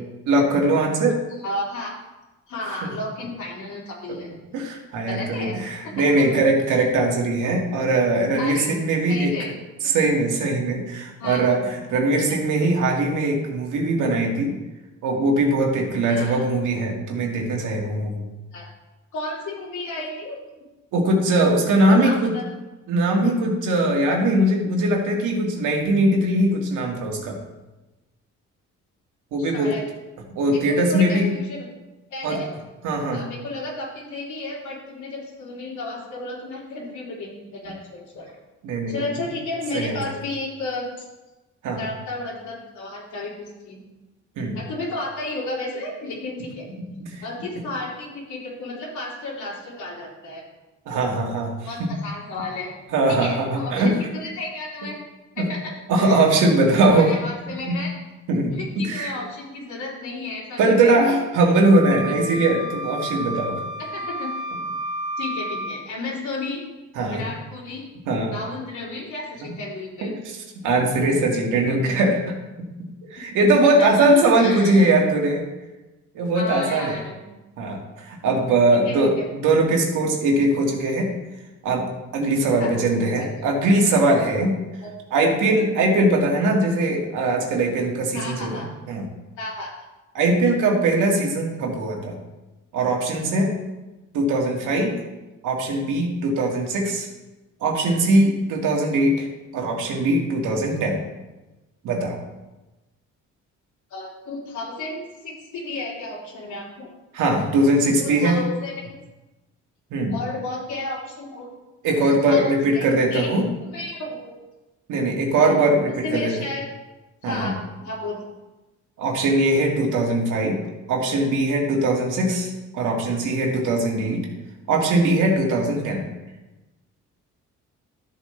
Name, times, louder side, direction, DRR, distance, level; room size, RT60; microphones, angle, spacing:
voice 1, 0.3-1.2 2.7-2.8 4.5-9.4 9.8-11.6 11.9-14.5 15.0-18.2 20.9-22.3 22.9-27.4 29.3-29.8 30.4-31.3 32.2-32.4 32.8-33.2 38.6-38.9 39.7-40.0 41.6-41.8 44.4-44.6 47.0-47.2 50.9-51.9 52.9-53.9 55.4-55.5 55.9-57.1 57.7-57.8 58.3-59.1 60.6-63.6 67.0-67.2 68.1-68.3 69.4-69.5 70.0-72.3 73.1-75.4 76.1-77.0 77.6-81.1 81.6-84.5 85.1-89.0 90.1-92.2 92.7-93.5 94.1-94.9 95.4-97.1 97.6-99.3 99.5-101.0 101.8-102.2 107.1-108.4 109.9-110.1 111.8-113.4 114.9-116.3 117.2-117.5 119.0-120.6 120.9-124.3 124.7-126.0, right 2 dB, 85° right, 0 dB, 2.1 m, -21 dB
voice 2, 1.4-1.9 2.5-4.3 5.1-5.5 5.8-6.3 6.7-6.8 8.4-8.7 9.1-9.5 11.2-11.6 16.1-16.5 18.5-18.7 19.1-20.4 21.7-22.4 29.4-29.9 30.5-31.7 32.1-32.6 33.1-38.4 38.9-40.9 41.8-43.8 44.5-46.6 47.2-50.4 51.7-52.7 53.2-55.0 55.4-55.7 56.0-56.3 56.8-57.9 58.6-61.0 62.1-62.2 63.8-64.3 65.2-66.6 67.1-67.9 68.3-70.1 73.6-74.1 74.4-74.9 76.4-77.2 78.9-79.0 82.6-82.7 84.8-84.9 88.1-88.7 89.4-89.7 103.9-106.9 108.0-108.9 110.1-111.5 112.0-112.8 113.1-113.3 113.7-114.3 115.3-115.6 116.0-116.6 117.2-117.6 117.8-118.2, left 2 dB, 75° left, -4 dB, 3.6 m, -32 dB
sound 1, 61.6-65.8, right 1 dB, 15° right, 1.4 m, -31 dB
12.5 x 7.5 x 3.3 m, 1.1 s
cardioid pair, 90°, 30 cm